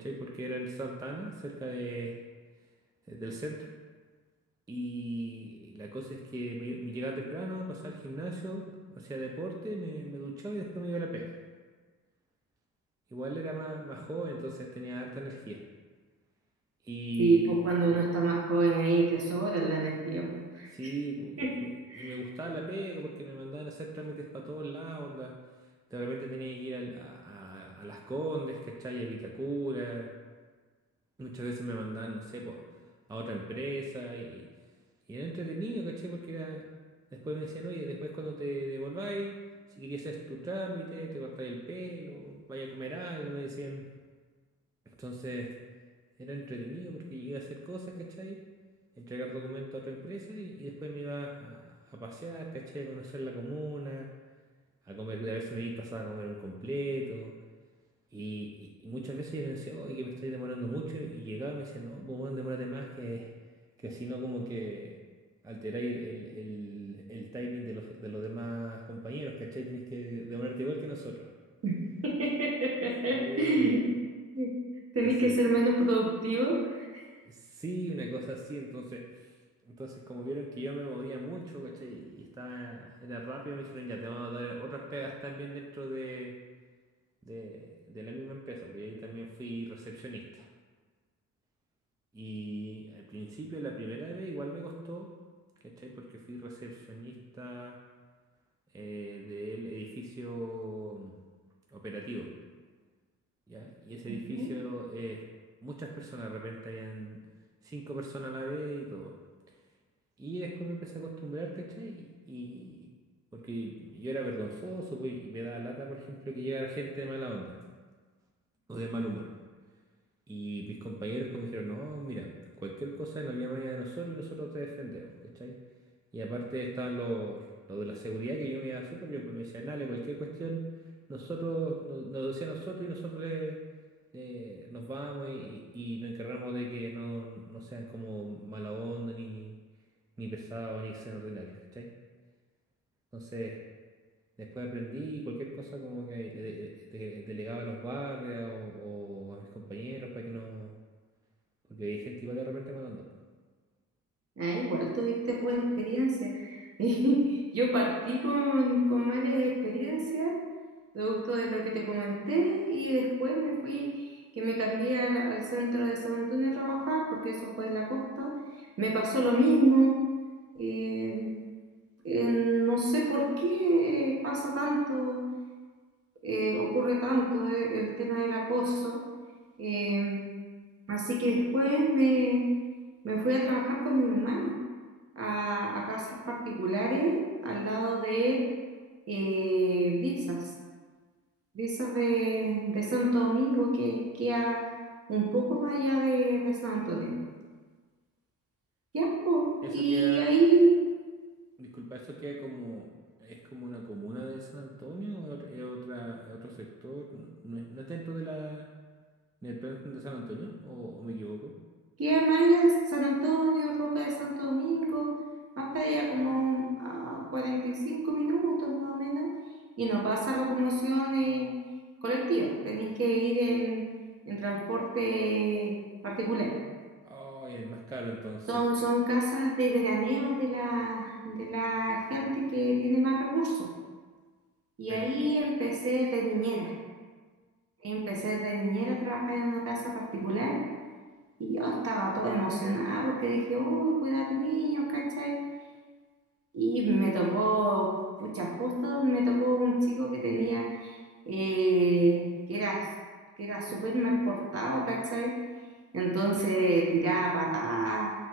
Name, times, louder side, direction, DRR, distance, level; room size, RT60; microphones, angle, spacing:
voice 1, 0.0-2.2 3.1-3.7 4.7-11.4 13.1-15.7 16.8-17.6 20.7-25.4 25.9-30.1 31.2-32.6 33.1-34.5 35.1-36.6 37.1-39.4 39.8-43.8 45.0-45.6 46.2-48.4 49.0-54.1 54.8-57.3 58.1-63.3 63.8-65.0 65.4-71.3 73.1-73.7 75.2-75.4 77.3-79.4 79.6-86.4 87.3-90.5 92.1-95.1 95.6-97.8 98.7-101.2 101.7-102.3 103.5-105.2 105.6-107.2 107.6-109.1 110.2-112.9 113.3-117.6 118.7-119.3 120.3-125.6 126.1-130.7 131.1-133.6 134.1-139.5 140.2-141.9 143.1-143.6 144.4-150.8 151.7-153.1 199.6-200.3 201.6-202.9 203.2-208.7 209.4-211.6 227.0-228.6 234.9-235.1, right 1 dB, 10° right, 0 dB, 0.3 m, -38 dB
voice 2, 17.2-20.9 21.4-21.5 21.9-22.1 71.6-71.8 72.0-73.8 74.3-74.5 74.9-77.0 104.1-104.5 154.4-160.3 160.9-168.3 168.8-170.0 170.5-171.3 172.0-175.2 176.2-179.0 179.6-180.2 180.9-182.4 183.0-184.5 185.2-188.4 189.1-190.5 191.5-194.6 195.1-197.1 198.9-200.8 212.0-215.1 215.6-219.3 219.8-221.5 222.0-223.8 224.3-225.7 226.0-226.5 228.5-233.7 234.8-236.7 237.8-240.6 241.4-245.4 246.5-247.9 248.2-251.0 251.3-252.9 253.4-255.3 255.9-258.1, right 2 dB, 45° right, -2 dB, 1.0 m, -28 dB
4.1 x 3.1 x 2.9 m, 1.5 s
cardioid pair, 75°, 33 cm